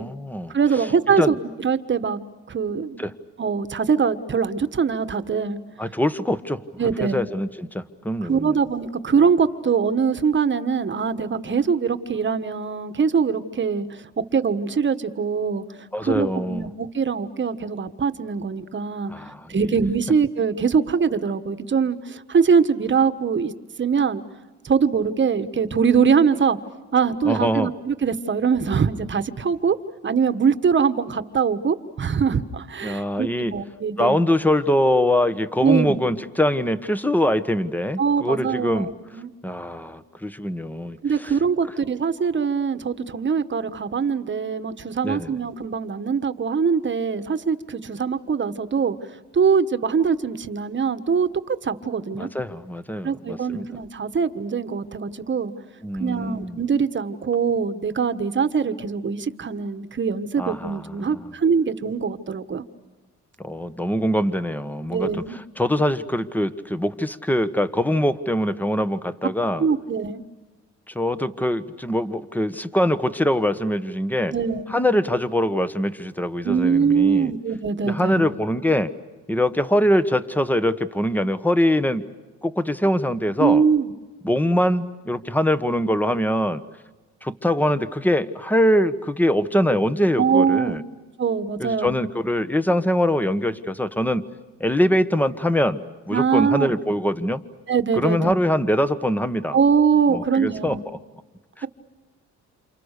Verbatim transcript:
어. 그래서 막 일단 회사에서도 일할 때 막 그 네. 어 자세가 별로 안 좋잖아요 다들. 아 좋을 수가 없죠 그 네네. 회사에서는 진짜. 그럼요, 그럼요. 그러다 보니까 그런 것도 어느 순간에는 '아 내가 계속 이렇게 일하면 계속 이렇게 어깨가 움츠려지고 그러다 보면 맞아요. 목이랑 어깨가 계속 아파지는 거니까' 아 되게 이게 참 의식을 계속 하게 되더라고요. 이렇게 좀 한 시간쯤 일하고 있으면 저도 모르게 이렇게 도리도리하면서 '아 또 자세가 어허. 이렇게 됐어.' 이러면서 이제 다시 펴고 아니면 물뜨러 한번 갔다 오고 야 이 그렇죠. 네네. 라운드 숄더와 이게 네. 거북목은 직장인의 필수 아이템인데 어 그거를 지금 맞아요. 아 그러시군요. 근데 그런 그 것들이 사실은 저도 정형외과를 가 봤는데 뭐 주사 네네네. 맞으면 금방 낫는다고 하는데 사실 그 주사 맞고 나서도 또 이제 뭐 한 달쯤 지나면 또 똑같이 아프거든요. 맞아요, 그래서 맞아요. 이거는 맞습니다. 그냥 자세의 문제인 것 같아 가지고 그냥 돈 음. 들이지 않고 내가 내 자세를 계속 의식하는 그 연습을 그냥 좀 하 아하. 하는 게 좋은 것 같더라고요. 어 너무 공감되네요. 뭔가 좀 네. 저도 사실 그 그 그 목 디스크 그러니까 거북목 때문에 병원 한 번 아 갔다가 네. 저도 그 좀 뭐 뭐 그 습관을 고치라고 말씀해 주신 게 네. 하늘을 자주 보라고 말씀해 주시더라고요 의사 선생님이. 음 근데 네네네네. 하늘을 보는 게 이렇게 허리를 젖혀서 이렇게 보는 게 아니라 허리는 꼿꼿이 세운 상태에서 음. 목만 요렇게 하늘 보는 걸로 하면 좋다고 하는데 그게 할 그게 없잖아요. 언제 해요 어 그거를. 그쵸. 그래서 맞아요. 저는 그거를 일상생활하고 연결시켜서 저는 엘리베이터만 타면 무조건 아. 하늘을 보거든요. 그러면 네네네네. 하루에 한 네다섯 번 합니다. 어 어 그렇네요. 그래서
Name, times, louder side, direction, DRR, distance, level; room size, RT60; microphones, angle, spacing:
voice 1, 0.0-0.5 1.2-1.3 3.0-3.1 5.8-6.6 7.0-8.5 15.9-16.7 19.1-19.7 27.2-27.7 32.8-33.5 34.0-38.9 39.4-41.3 45.0-45.3 52.1-53.6 55.8-56.6 60.4-61.3 63.4-65.1 65.6-69.6 70.9-74.3 74.7-77.3 77.9-78.9 79.3-82.0 82.4-83.6 84.2-86.6 87.2-90.8 91.6-94.2 94.6-97.4 97.9-99.6 100.1-100.8 101.6-101.7, equal, 5° left, 12 dB, 1.4 m, -23 dB
voice 2, 0.5-2.2 2.5-3.0 3.4-5.6 6.8-7.2 8.2-15.6 16.0-19.1 19.5-23.5 23.8-24.2 24.6-26.6 26.9-29.8 30.0-34.2 35.6-36.0 38.0-39.3 41.0-49.0 49.3-52.3 53.0-55.5 55.9-62.6 64.9-65.4 69.6-70.2 74.3-74.8 76.4-78.3 83.4-83.9 90.2-90.8 91.2-92.0 96.1-96.7 97.7-98.4 99.5-100.8, right 6 dB, 40° right, 11 dB, 1.5 m, -22 dB
29.5 x 28.0 x 6.7 m, 1.2 s
cardioid pair, 90°, 30 cm